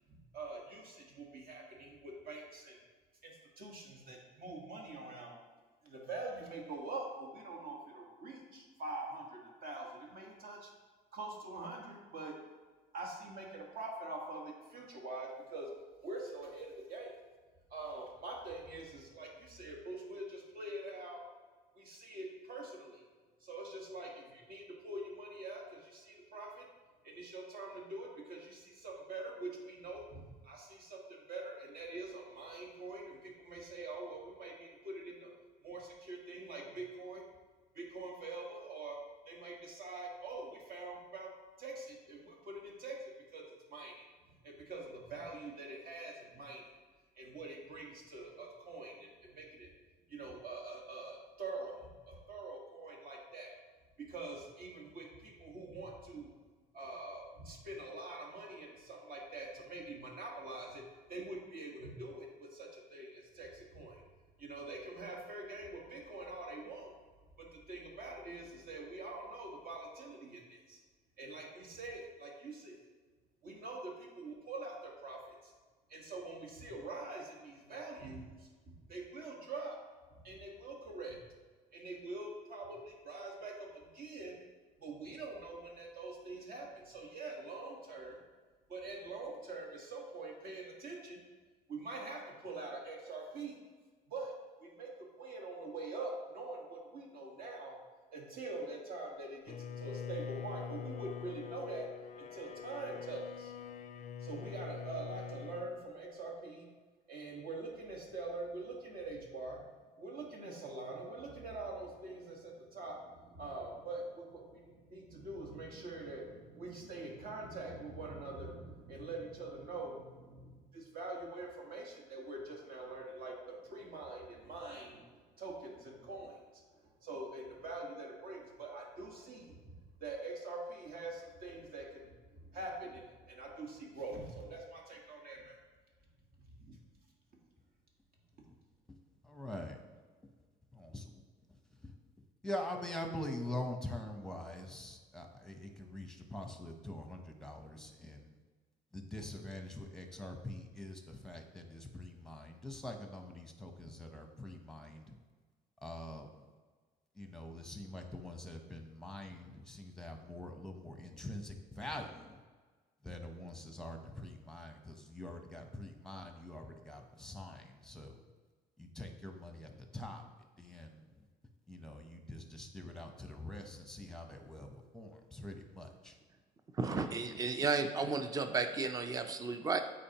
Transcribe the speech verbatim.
uh, usage will be happening with banks and institutions that move money around. The value may go up, but we don't know if it'll reach five hundred, one thousand. It may touch close to one hundred, but I see making a profit off of it future-wise because we're still ahead of the game. Um, my thing is, is like you said, Bruce, we'll just play it out. We see it personally. So it's just like if you need to pull your money out because you see the profit and it's your time to do it because you see something better, which we know I see something better, and that is a mine coin. And people may say, oh, well, we might need to put it in a more secure thing like Bitcoin, Bitcoin forever, or they might decide, oh, we found about Texas and we'll put it in Texas because it's mining and because of the value that it has in mining and what it brings to a coin and, and making it, you know, a, a, a thorough, a thorough coin like that. Because even with people who want to uh, spend a lot of money into something like that to maybe monopolize it, they wouldn't be able to do it with such a thing as Texas coin. You know, they can have fair game with Bitcoin all they want, but the thing about it is, is that we all know the volatility in this. And like we said, like you said, we know that people will pull out their profits. And so when we see a rise in these values, they will drop and they will correct and they will probably rise back up again, but we don't know when that those things happen. So yeah, long term, but at long term, at some point paying attention, we might have to pull out an X R P, but we make a win on the way up, knowing what we know now until that time that it gets into a stable market. But we wouldn't really know that until time tells us. So we got a uh, lot to learn from X R P, and we're looking at Stellar, we're looking at H bar, we're looking at Solana, we're looking at all those things that's at the top. Uh, but what we need to do is make sure that we stay in contact with one another and let each other know this valuable information that we're just now learning, like the pre-mined and mined tokens and coins. So, and the value that it brings. But I do see that X R P has some things that can happen, and, and I do see growth. So that's my take on that, man. All right. Awesome. Yeah, I mean, I believe long-term wise, uh, it, it can reach the possibly up to one hundred dollars, and the disadvantage with X R P is the fact that it's pre-mined, just like a number of these tokens that are pre-mined. Uh, you know, they seem like the ones that have been mined seem to have more, a little more intrinsic value than the ones that's already pre-mined, because you already got pre-mined, you already got assigned. So you take your money at the top, and then, you know, you just distribute out to the rest and see how that well performs, pretty much. And, and I, I want to jump back in on you, absolutely right.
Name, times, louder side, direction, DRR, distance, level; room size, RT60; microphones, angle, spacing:
voice 1, 0.1-2.8 3.2-5.4 5.8-10.7 11.1-12.3 12.9-15.7 16.0-17.1 17.7-21.2 21.7-23.1 23.4-26.6 27.0-35.3 35.6-37.2 37.7-39.0 39.2-41.3 41.6-43.4 43.7-46.7 47.1-49.7 50.1-53.5 54.0-56.3 56.7-60.8 61.1-64.0 64.4-66.9 67.4-70.8 71.2-72.8 73.4-75.5 75.9-79.8 80.1-81.2 81.7-84.4 84.8-88.2 88.7-91.2 91.7-93.6 94.1-94.3 94.6-94.9 95.1-97.8 98.1-101.9 102.2-103.5 104.2-106.7 107.1-109.7 110.0-135.6 136.4-136.8, right 2 dB, 60° right, -1 dB, 1.6 m, -45 dB
Bowed string instrument, 99.5-105.7, left 8 dB, 45° left, 0.4 m, -44 dB
voice 2, 139.2-139.8 140.7-141.1 142.4-148.3 148.9-155.2 155.8-156.4 157.2-162.4 163.0-168.2 168.8-170.3 170.6-171.0 171.7-176.2, left 1 dB, 5° left, 4 dB, 0.8 m, -45 dB
voice 3, 176.7-179.8, right 4 dB, 20° right, 8 dB, 0.5 m, -33 dB
8.5 x 4.2 x 2.9 m, 1.4 s
cardioid pair, 110°, 17 cm